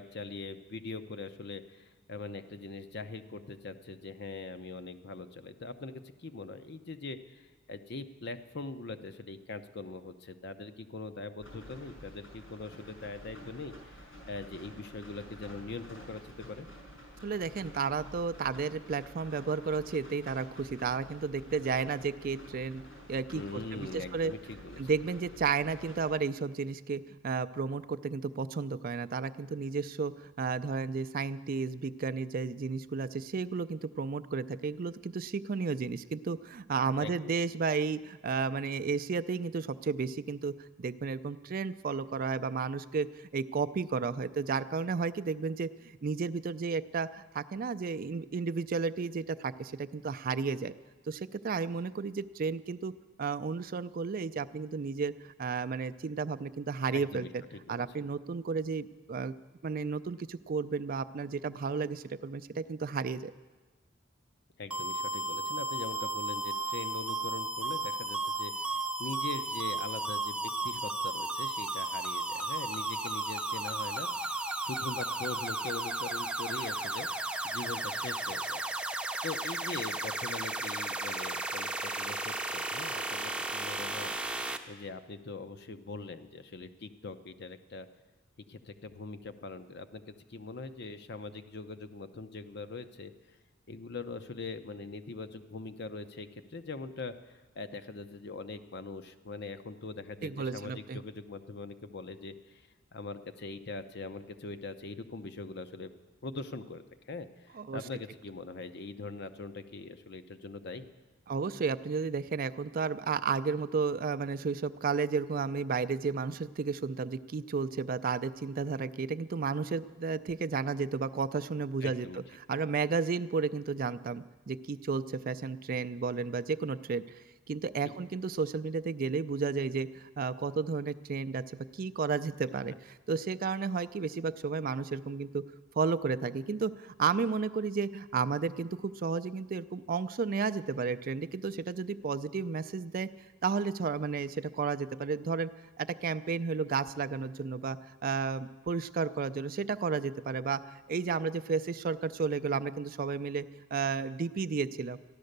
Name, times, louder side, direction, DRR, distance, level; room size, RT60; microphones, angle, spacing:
voice 1, 0.0-16.7 23.3-24.8 37.0-37.4 56.9-58.1 64.6-78.6 79.2-87.9 88.5-93.1 93.7-102.6 102.9-105.9 106.2-110.9 121.8-122.2 127.8-127.9, left 3 dB, 55° left, 11 dB, 0.7 m, -42 dB
sound 1, 11.4-26.1, equal, 80° left, 5.8 m, -50 dB
voice 2, 17.2-22.8 23.1-24.3 24.8-50.7 51.1-52.9 53.2-57.4 57.7-59.3 59.6-63.3 100.2-101.0 107.5-107.8 111.3-122.2 122.5-135.4 135.8-143.1 143.4-145.5 145.8-153.4 153.7-155.0, right 5 dB, 45° right, 14 dB, 0.4 m, -32 dB
sound 2, 64.7-84.6, right 2 dB, 5° right, 0.6 m, -34 dB
14.0 x 11.5 x 6.6 m, 1.3 s
head